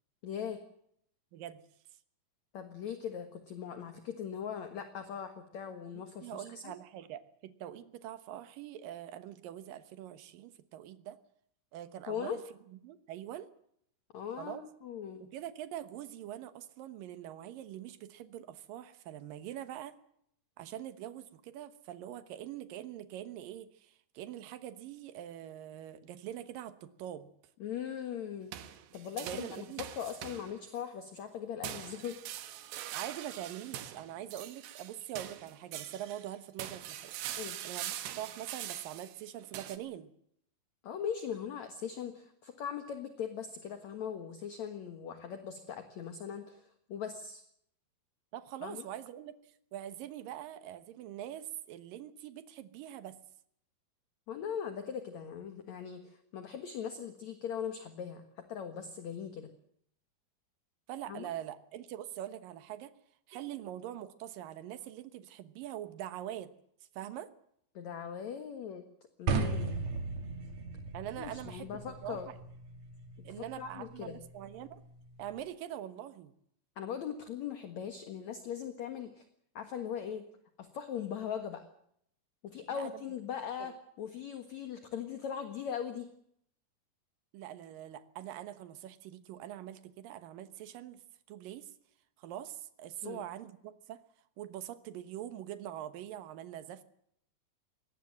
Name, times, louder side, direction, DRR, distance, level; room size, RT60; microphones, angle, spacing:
voice 1, 0.2-0.6 2.5-6.7 12.1-12.4 14.1-15.3 27.6-32.2 37.4-37.7 40.8-47.4 48.6-48.9 54.3-58.2 58.5-59.5 61.1-61.3 67.7-68.8 69.2-69.8 71.2-72.3 73.2-74.2 76.8-79.2 79.6-80.2 80.6-81.6 82.4-86.1 93.0-93.2, left 8 dB, 55° left, 7 dB, 2.3 m, -40 dB
voice 2, 6.2-11.2 11.7-12.4 12.7-13.5 14.4-14.7 15.2-20.0 20.6-27.3 29.2-29.8 32.9-40.1 48.3-49.3 49.7-53.2 60.9-62.9 63.3-66.5 67.0-67.3 70.9-72.2 73.2-74.8 75.2-76.3 82.7-82.9 83.6-83.7 87.3-91.0 91.3-91.7 92.2-94.0 94.4-96.8, right 11 dB, 65° right, 12 dB, 2.5 m, -44 dB
sound 1, 28.5-30.8 31.6-36.3 36.6-39.8, right 12 dB, 85° right, 3.5 m, -43 dB
sound 2, 69.3-75.4, right 4 dB, 50° right, 2.6 m, -38 dB
21.5 x 18.0 x 7.8 m, 0.70 s
omnidirectional pair, 4.8 m